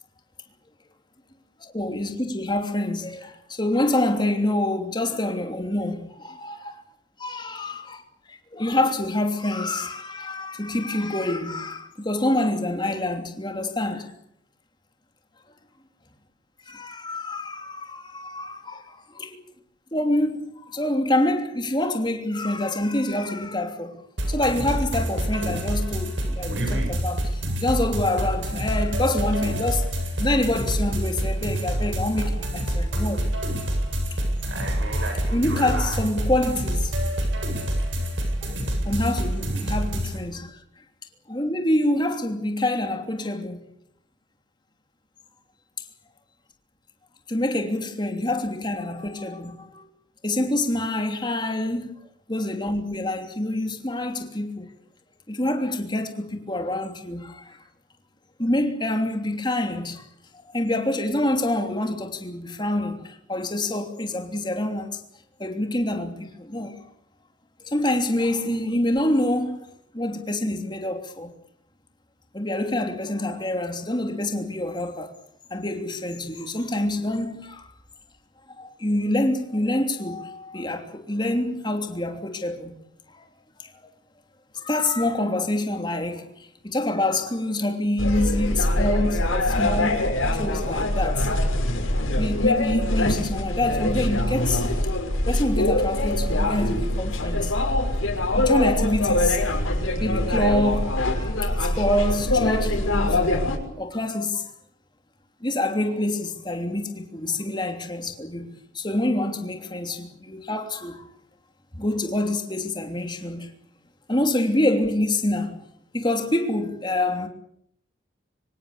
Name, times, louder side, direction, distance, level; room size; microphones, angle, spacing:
voice 1, 1.6-6.8 7.2-8.0 8.3-14.1 16.6-19.4 19.9-24.0 24.3-33.2 35.3-37.0 38.8-40.6 41.3-43.7 47.3-49.9 50.2-52.0 52.3-54.7 55.3-57.7 58.4-60.1 60.3-65.0 65.4-66.8 67.6-71.4 72.3-75.2 75.5-77.7 78.6-82.8 83.1-83.3 83.6-83.9 84.5-90.0 90.3-91.8 92.0-94.9 95.3-97.7 98.3-99.4 100.0-103.2 103.5-104.5 105.4-111.1 111.7-113.5 114.1-115.6 115.9-117.3, left 1 dB, 20° left, 3.1 m, -26 dB
sound 1, 24.2-40.2, right 1 dB, 65° right, 7.9 m, -26 dB
sound 2, 88.0-103.6, left 1 dB, 90° left, 6.1 m, -23 dB
25.5 x 25.5 x 6.9 m
head